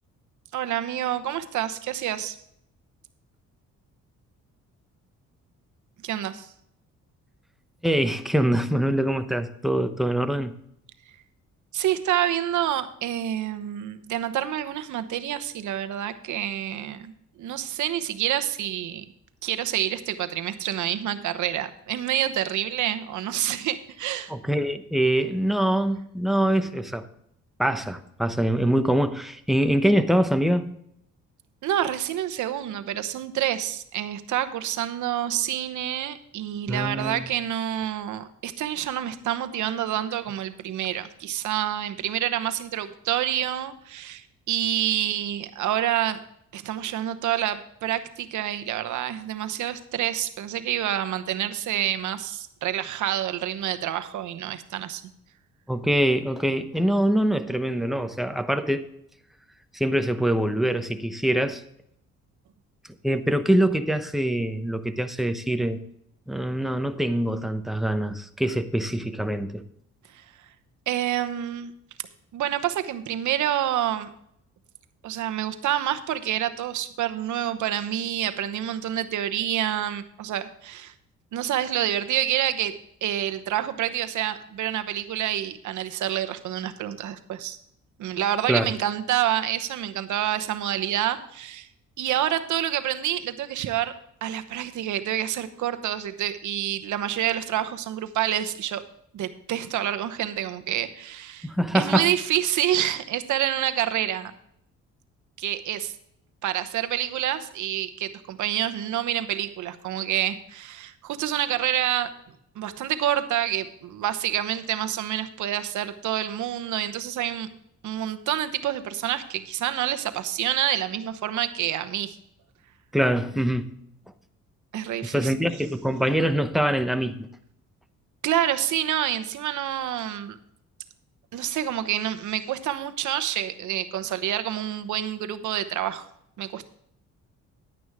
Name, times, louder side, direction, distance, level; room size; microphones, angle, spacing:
voice 1, 0.5-2.4 6.0-6.5 11.7-17.1 17.4-19.0 19.4-24.3 31.6-46.2 46.5-55.0 70.1-70.2 70.9-71.7 72.3-74.1 75.0-80.9 81.3-82.7 83.0-87.6 88.0-91.7 92.0-93.9 94.2-98.8 99.1-101.5 101.7-104.3 105.4-105.9 106.4-112.1 112.6-117.5 117.8-122.1 124.7-125.5 128.2-130.4 131.3-136.1 136.4-136.7, right 11 dB, 75° right, 1.0 m, -27 dB
voice 2, 7.8-10.6 24.3-27.1 27.6-30.7 36.7-37.3 55.7-58.9 59.7-61.6 63.0-65.8 66.3-69.6 88.5-88.7 101.4-102.1 122.9-123.7 125.0-127.3, right 1 dB, ahead, 0.9 m, -24 dB
11.0 x 9.7 x 3.6 m
cardioid pair, 90°, 30 cm